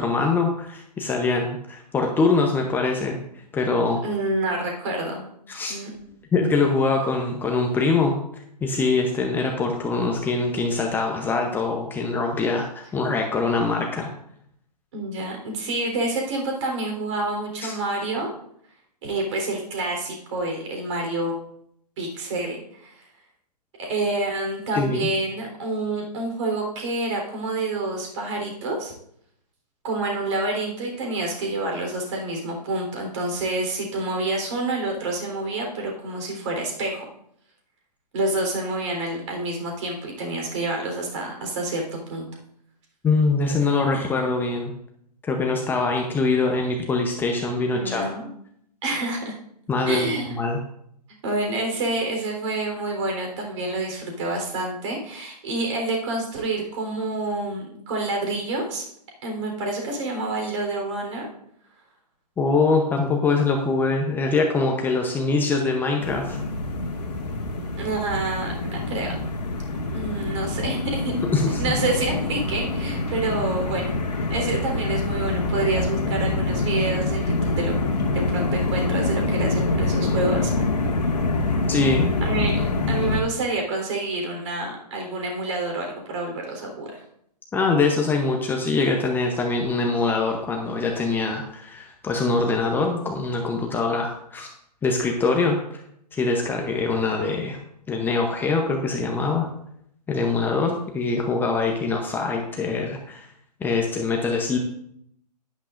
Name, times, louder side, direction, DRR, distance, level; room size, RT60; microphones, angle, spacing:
voice 1, 0.0-4.0 5.5-5.7 6.3-8.2 8.6-14.1 17.6-17.7 24.7-25.1 43.0-44.7 45.2-48.1 49.7-50.6 62.4-66.4 71.3-71.6 81.7-82.1 87.5-94.5 94.8-95.8 96.1-97.6 97.9-99.5 100.1-103.3 103.6-104.6, left 3 dB, 10° left, 2 dB, 0.8 m, -23 dB
voice 2, 4.0-5.3 5.7-5.9 14.9-18.3 19.0-21.3 22.0-23.1 23.8-28.9 29.8-37.0 38.1-42.3 47.7-48.3 48.8-49.4 49.9-50.4 51.2-58.9 59.2-61.3 67.8-69.1 69.9-71.1 71.4-73.9 74.3-77.7 78.1-80.5 82.2-87.0, right 2 dB, 45° right, 1 dB, 3.7 m, -28 dB
sound 1, 66.0-83.2, left 2 dB, 75° left, 1.9 m, -25 dB
11.0 x 10.5 x 2.5 m, 0.72 s
figure-of-eight pair, 135°, 21 cm